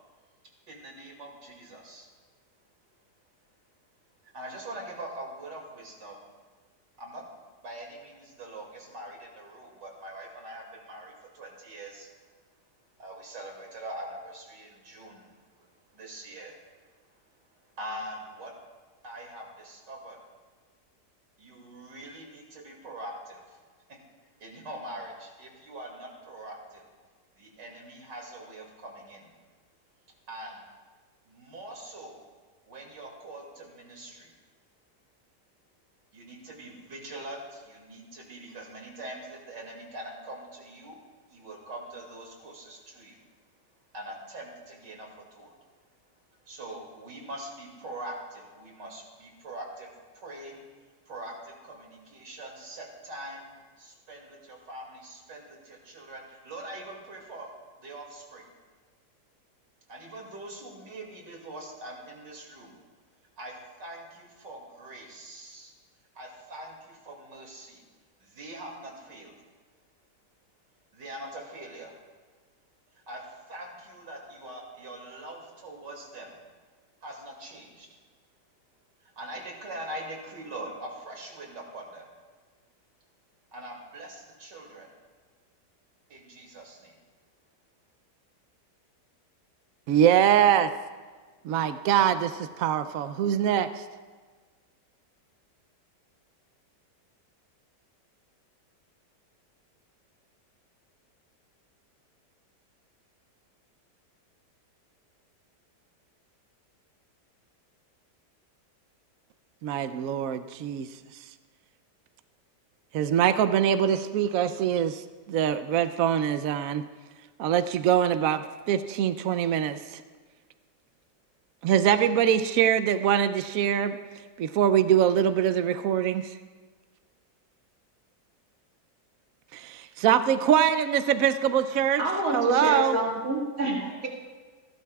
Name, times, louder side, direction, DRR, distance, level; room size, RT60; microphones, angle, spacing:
voice 1, 0.7-2.1 4.2-6.2 7.0-7.2 7.6-12.1 13.0-15.3 15.6-15.7 15.9-16.5 17.8-18.5 19.0-20.2 21.4-23.6 23.9-24.0 24.4-26.8 27.4-29.3 30.3-30.6 31.3-32.2 32.6-34.3 36.1-41.0 41.3-43.2 43.9-45.5 46.4-50.7 51.1-53.5 53.8-57.5 57.8-58.5 59.9-62.8 63.4-65.7 66.1-67.8 68.2-69.3 70.9-71.9 73.1-76.3 77.0-77.9 79.0-82.0 83.5-84.9 86.1-87.0, right 1 dB, 90° right, 0 dB, 3.0 m, -43 dB
voice 2, 89.9-90.7 91.4-93.8 109.6-110.9 112.9-115.0 115.3-116.8 117.4-120.0 121.6-124.0 124.4-126.3 129.5-132.0 132.3-132.9, right 9 dB, 70° right, 11 dB, 0.8 m, -23 dB
voice 3, 132.0-134.1, right 1 dB, 55° right, -2 dB, 2.5 m, -28 dB
27.5 x 12.0 x 2.3 m, 1.4 s
omnidirectional pair, 1.8 m